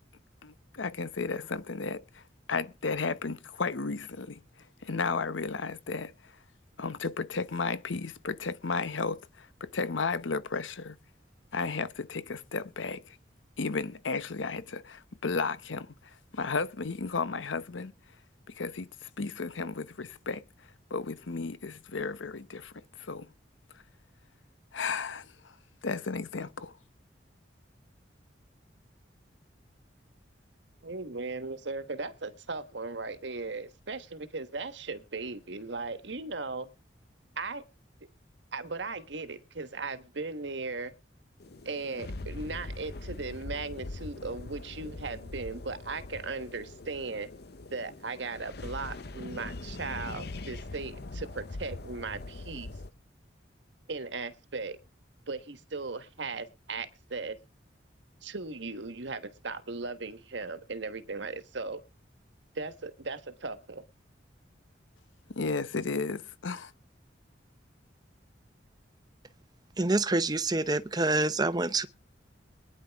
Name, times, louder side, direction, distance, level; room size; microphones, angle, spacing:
voice 1, 0.4-2.2 2.5-4.4 4.8-6.1 6.8-11.0 11.5-13.2 13.6-17.9 18.5-20.4 20.9-22.7 23.0-23.3 24.7-25.5 25.8-26.7 65.3-66.7, left 4 dB, 85° left, 0.9 m, -34 dB
voice 2, 30.8-36.7 37.4-37.6 38.5-40.9 41.6-47.3 47.7-52.7 53.9-54.8 55.3-57.4 58.2-61.8 62.5-63.8, right 3 dB, 75° right, 1.3 m, -37 dB
sound 1, 41.4-52.9, left 2 dB, 55° left, 0.8 m, -42 dB
voice 3, 69.8-71.9, right 2 dB, 20° right, 0.7 m, -27 dB
23.0 x 10.0 x 3.5 m
head